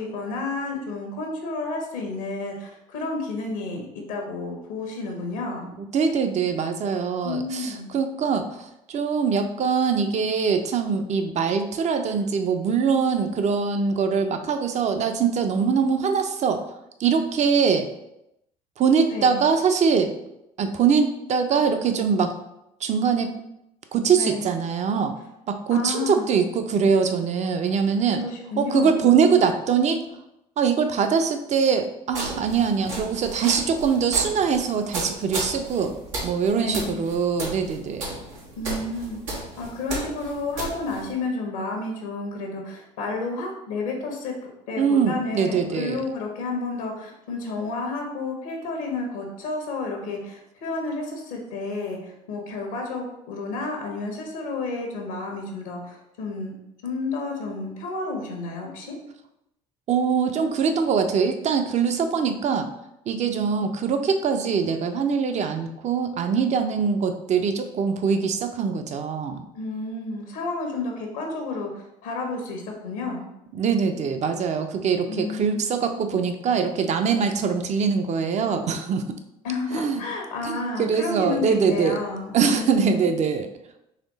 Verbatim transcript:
이거나 좀 컨트롤할 수 있는 그런 기능이 있다고 보시는군요. 네네네. 맞아요. 음. 그러니까 좀 약간 이게 참 이 말투라든지 뭐 물론 그런 거를 막 하고서 "나 진짜 너무너무 화났어." 이렇게 네. 보냈다가 사실 아 보냈다가 이렇게 좀 막 중간에 고칠 수 네. 있잖아요. 막 고친 적도 아 있고 그래요 저는. 왜냐면은 어 그걸 그러시군요. 보내고 났더니 아 이걸 받았을 때 '아 아니야, 아니야.' 그러고서 다시 쪼끔 더 순화해서 다시 글을 쓰고 뭐 요런 네. 식으로 네네네. 음. 아 그런 식으로 하고 나시면 좀 마음이 좀 그래도 말로 확 내뱉었을 음 때보다는 글로 네네네. 그렇게 한 번 더 좀 정화하고 필터링을 거쳐서 이렇게 표현을 했었을 때 뭐 결과적으로나 아니면 스스로의 좀 마음이 좀 더 좀 좀 더 좀 평화로우셨나요 혹시? 어 좀 그랬던 것 같아요. 일단 글로 써 보니까 이게 좀 그렇게까지 내가 화낼 일이 않고 아니라는 것들이 쪼끔 보이기 시작한 거죠. 음 상황을 좀 더 객관적으로 바라볼 수 있었군요. 네네네. 맞아요. 그게 이렇게 글 써 음. 갖고 보니까 이렇게 남의 말처럼 들리는 거예요. 아 그런 그래서 기능도 네네네. 있네요. 네네네.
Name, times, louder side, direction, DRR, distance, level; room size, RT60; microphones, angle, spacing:
voice 1, 0.0-5.7 7.2-7.9 19.1-19.4 24.1-24.5 25.7-26.3 28.1-29.1 36.6-37.0 38.6-39.2 39.6-44.3 44.7-59.0 69.5-73.3 75.0-75.8 79.4-83.1, left 3 dB, 85° left, 1 dB, 1.1 m, -31 dB
voice 2, 5.9-16.6 17.0-17.9 18.8-20.1 20.6-22.3 22.8-23.3 23.9-25.2 25.5-28.2 28.6-30.0 30.6-35.9 36.2-38.2 44.8-46.0 59.9-62.7 63.1-69.4 73.5-79.0 79.7-80.0 80.4-80.5 80.8-82.0 82.3-83.5, right 6 dB, 45° right, 7 dB, 0.6 m, -23 dB
sound 1, 32.1-41.1, right 2 dB, 90° right, 1.4 m, -34 dB
4.2 x 3.0 x 4.0 m, 0.84 s
hypercardioid pair, 75°, 16 cm